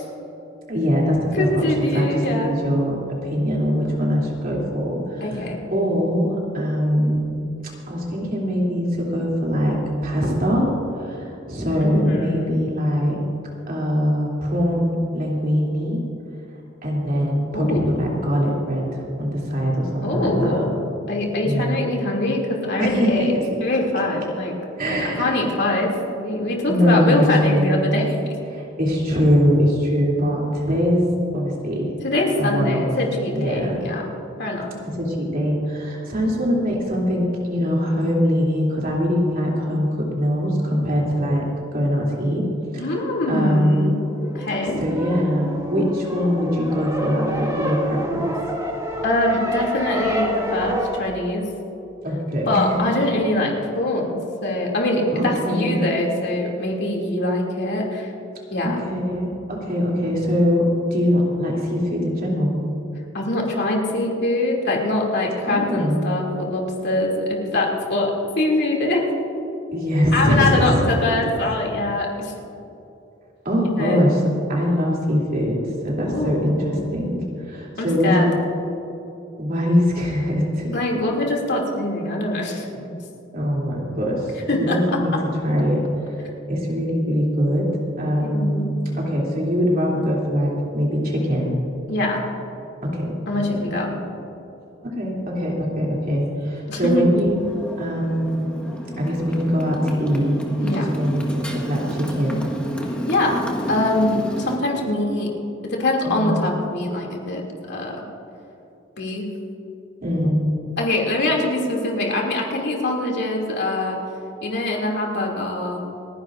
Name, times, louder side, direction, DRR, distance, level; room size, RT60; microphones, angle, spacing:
voice 1, 0.7-1.5 1.8-5.4 5.7-7.4 7.9-10.7 11.0-13.2 13.7-16.0 16.8-20.6 21.4-21.9 22.8-23.3 24.8-25.4 26.7-27.8 28.5-31.0 31.3-31.9 32.4-32.9 33.3-33.8 34.8-41.4 41.7-42.4 42.7-42.9 43.3-44.0 44.8-48.2 52.0-52.9 55.1-55.8 58.6-62.6 65.4-66.0 69.7-71.1 73.4-74.2 74.5-78.3 79.4-80.7 83.3-85.1 85.4-85.8 86.5-87.7 88.0-88.7 88.9-91.6 92.8-93.1 93.5-93.6 93.9-94.0 94.8-98.5 99.0-102.5 106.0-106.3 110.0-110.4, equal, 45° right, -3 dB, 3.0 m, -22 dB
voice 2, 1.3-2.6 5.2-5.6 11.8-12.5 17.5-18.1 20.0-20.7 21.1-23.3 23.6-24.5 24.9-28.0 32.0-34.1 34.4-34.8 42.8-44.0 44.3-44.8 49.0-51.5 52.5-58.1 58.5-58.9 63.1-69.1 70.1-72.3 73.8-74.0 76.0-76.9 77.8-78.3 80.7-82.9 84.5-84.8 88.2-88.8 91.9-92.3 93.3-94.0 96.7-97.1 100.6-101.0 103.1-105.3 105.6-108.1 109.0-109.3 110.8-114.0 114.4-115.8, left 1 dB, 60° left, -1 dB, 2.7 m, -23 dB
sound 1, 43.9-51.0, equal, 15° right, 1.8 m, -27 dB
Motorcycle, 97.4-104.6, equal, 5° left, 1.5 m, -30 dB
29.5 x 10.5 x 2.6 m, 2.9 s
head